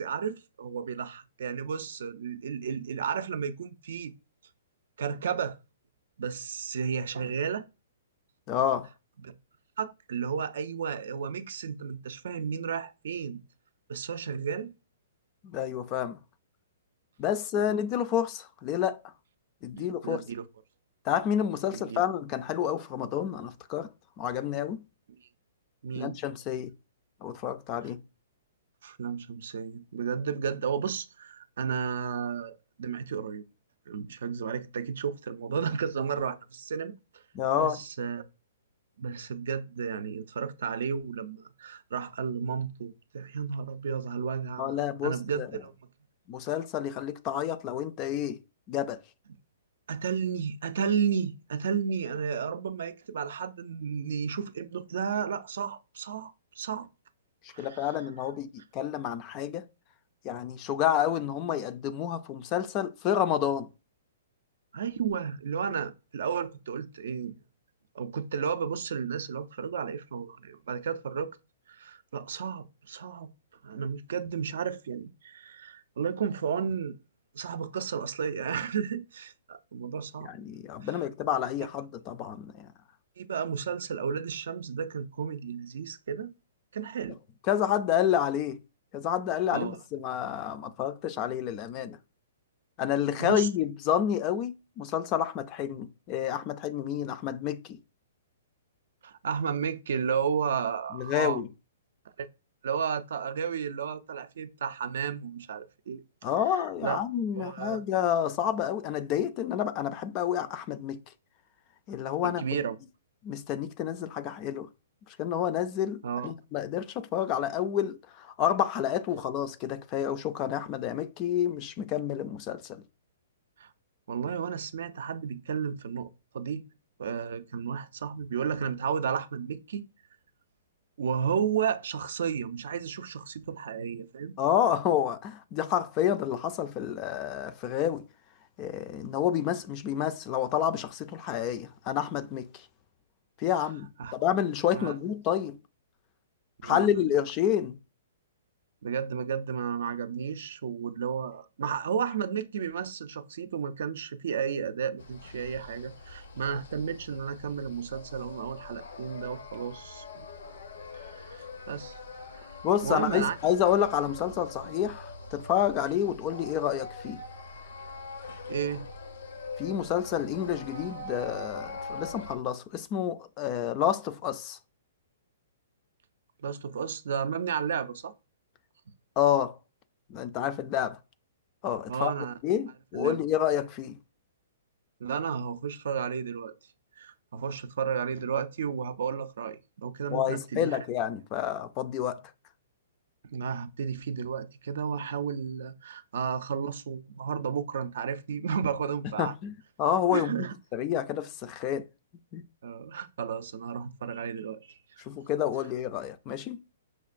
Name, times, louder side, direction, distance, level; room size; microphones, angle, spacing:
voice 1, 0.0-4.1 5.0-5.6 6.2-7.6 9.2-9.3 9.8-13.4 13.9-14.7 19.8-20.4 21.7-22.0 25.8-26.2 28.8-33.4 33.9-37.2 37.6-38.2 39.0-45.7 49.9-56.9 57.5-57.9 64.7-67.4 67.9-71.3 71.7-73.3 73.6-76.9 77.3-80.3 80.8-80.9 83.2-86.3 86.7-87.2 89.5-89.8 93.2-93.5 99.0-101.4 102.2-102.3 102.6-106.0 106.8-107.0 107.4-107.8 112.2-112.8 116.0-116.3 123.6-123.7 124.1-126.1 126.3-126.6 127.0-129.9 131.0-134.3 144.0-144.1 144.7-144.9 146.6-147.2 148.8-160.3 160.9-162.0 162.3-162.5 162.8-163.4 168.5-168.9 176.4-178.1 181.9-182.4 182.9-183.2 185.0-186.5 187.0-190.8 193.2-199.3 200.1-200.6 202.6-204.8, right 7 dB, 70° right, 0.4 m, -33 dB
voice 2, 8.5-8.9 15.4-16.2 17.2-19.0 19.6-20.2 21.1-23.9 24.2-24.8 26.0-26.7 27.2-28.0 37.3-37.8 44.6-45.5 46.3-48.4 48.7-49.0 57.6-59.6 60.2-63.7 80.2-82.7 87.5-88.6 88.9-92.0 92.8-97.8 100.9-101.5 106.2-111.0 111.9-112.4 113.2-114.7 115.2-122.8 134.4-138.0 138.6-142.5 143.4-145.6 146.6-147.8 162.6-167.2 169.6-174.6 179.2-179.6 180.1-181.0 181.6-182.1 182.4-184.0 190.1-192.2 199.2-199.5 199.8-200.5 200.7-201.9 202.3-202.4 205.1-206.6, left 10 dB, 30° left, 0.3 m, -29 dB
sound 1, 155.0-172.4, left 3 dB, 85° left, 0.7 m, -43 dB
5.8 x 2.1 x 2.5 m
hypercardioid pair, 155°, 0 cm